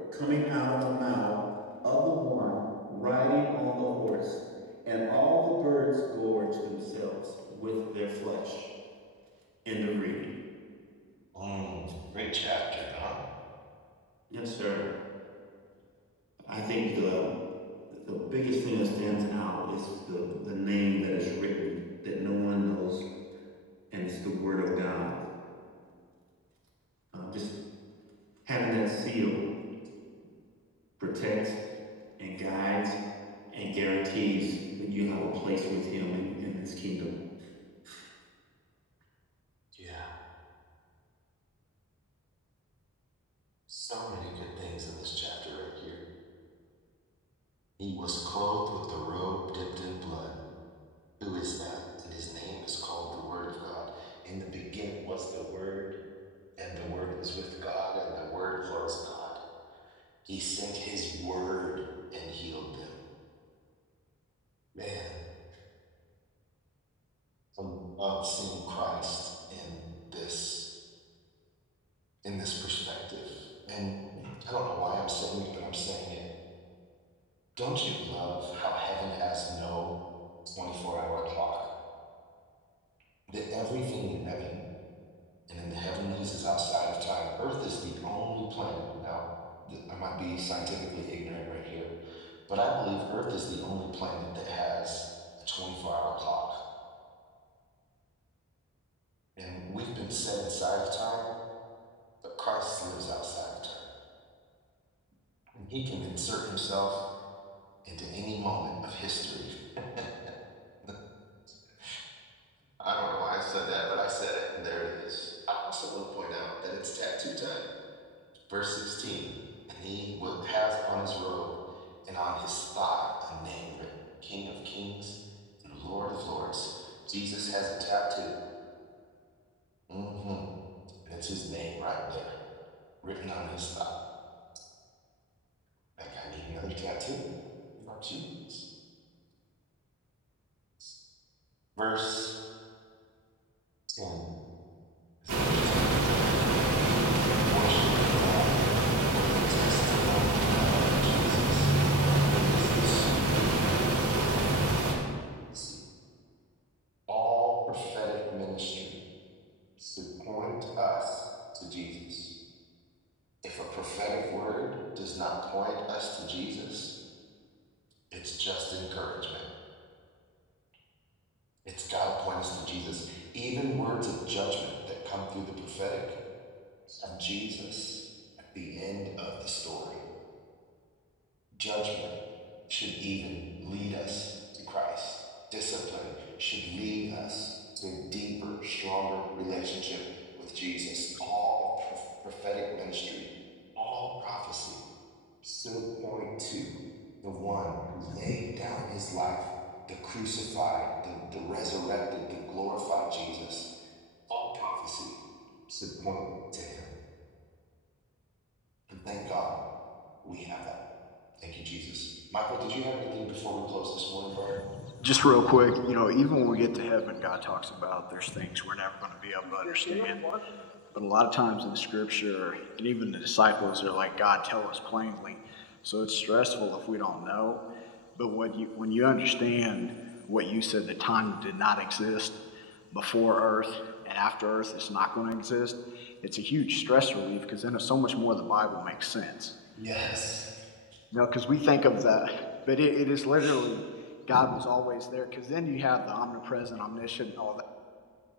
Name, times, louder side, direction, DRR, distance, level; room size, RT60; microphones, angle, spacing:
voice 1, 0.1-1.3 1.8-4.4 4.9-8.7 9.7-10.3 14.3-14.9 16.4-17.4 17.9-21.7 22.0-23.0 23.9-25.2 27.1-27.5 28.5-29.5 31.0-31.6 32.2-33.0 33.5-37.1 37.9-38.1, equal, 65° right, -5 dB, 2.9 m, -30 dB
voice 2, 11.3-13.2 39.7-40.1 43.7-46.0 47.8-50.4 51.2-55.9 56.6-59.3 60.2-61.8 62.1-63.0 64.7-65.2 67.5-70.7 72.2-76.3 77.6-79.9 80.5-81.6 83.3-84.6 85.5-89.2 89.6-95.1 95.4-96.6 99.4-101.3 102.4-103.9 105.5-107.0 107.8-110.1 111.5-112.0 112.8-117.7 118.5-119.3 119.8-123.9 124.2-125.2 125.6-128.3 129.9-130.5 131.1-132.4 133.0-133.9 136.0-137.2 137.8-138.7 140.8-140.9 141.8-142.3 144.0-144.3 145.2-146.3 147.5-148.6 149.0-151.7 152.3-153.5 154.3-154.6 155.5-155.8 157.1-159.0 159.8-161.3 161.5-162.4 163.4-164.7 165.0-166.9 168.1-169.4 171.6-176.0 176.9-178.0 178.5-180.0 181.6-182.1 182.7-185.2 185.5-193.2 193.8-194.8 195.4-196.8 197.2-199.5 199.9-203.7 204.3-205.2 205.7-206.2 206.5-206.9 208.9-209.6 210.2-210.8 211.4-214.6 239.8-240.7 243.4-243.6, right 2 dB, 35° right, -5 dB, 2.3 m, -35 dB
sound 1, 145.3-154.9, right 1 dB, 85° right, 2.2 m, -26 dB
voice 3, 215.0-220.6 220.9-227.6 228.2-229.9 230.3-232.3 232.9-239.5 241.1-243.8 244.3-247.6, left 5 dB, 65° left, 12 dB, 0.5 m, -28 dB
15.5 x 10.0 x 2.7 m, 2.1 s
head